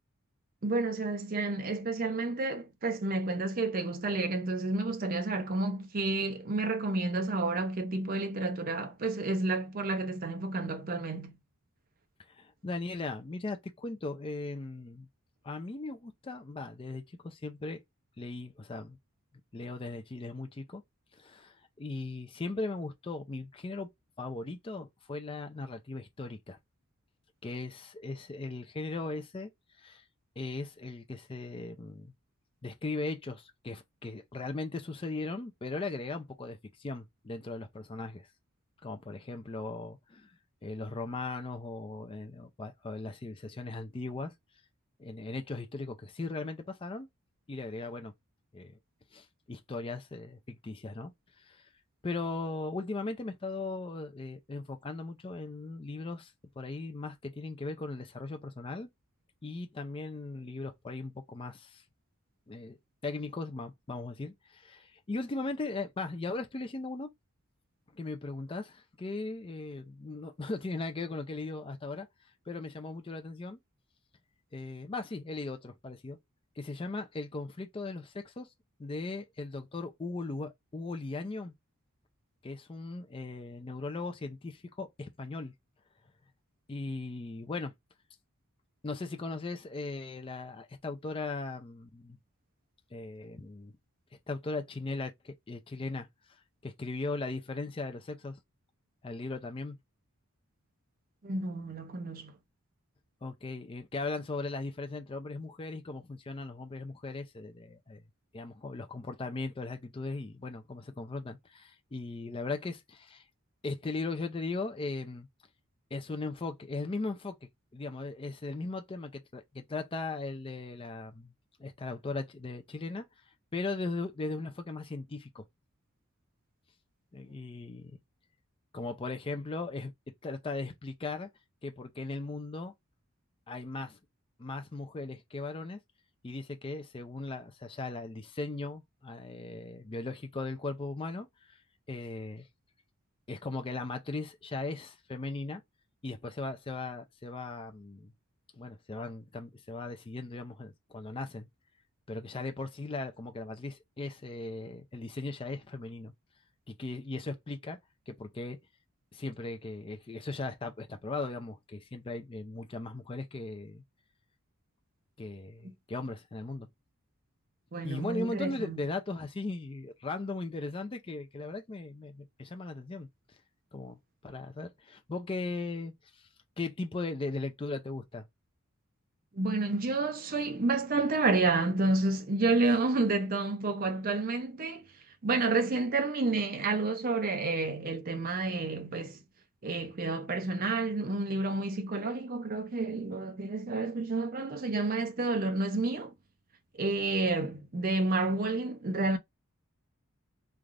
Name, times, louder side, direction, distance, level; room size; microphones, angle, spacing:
voice 1, 0.6-11.4 101.2-102.3 165.6-165.7 167.7-168.8 179.3-184.9 185.2-189.2 189.6-196.1 196.7-199.2, right 3 dB, 40° right, 0.6 m, -30 dB
voice 2, 12.3-15.1 15.4-17.8 18.2-19.0 19.5-20.8 21.1-23.9 24.2-26.6 27.4-29.5 29.8-30.0 30.4-32.1 32.6-38.3 38.8-40.4 40.6-44.3 45.0-47.1 47.5-48.1 48.5-48.7 49.1-51.1 51.4-51.7 52.0-58.9 59.4-61.8 62.5-62.8 63.0-67.1 67.9-72.1 72.5-73.6 74.5-76.2 76.6-78.5 78.8-81.5 82.4-85.5 86.7-87.7 88.8-92.2 92.9-93.7 94.3-96.1 96.6-98.4 99.0-99.8 103.2-108.0 108.3-113.2 113.6-115.3 115.9-121.3 121.6-123.1 123.5-125.4 127.1-128.0 128.7-129.9 130.2-131.3 131.6-132.7 133.5-134.0 134.4-135.8 136.2-141.6 141.9-142.5 143.3-145.6 146.0-148.1 148.5-151.5 152.1-156.1 156.7-157.8 158.1-158.6 159.1-163.8 165.2-166.7 167.8-173.1 173.7-176.3 176.6-178.2, left 3 dB, 25° left, 0.4 m, -38 dB
3.2 x 2.4 x 2.4 m
head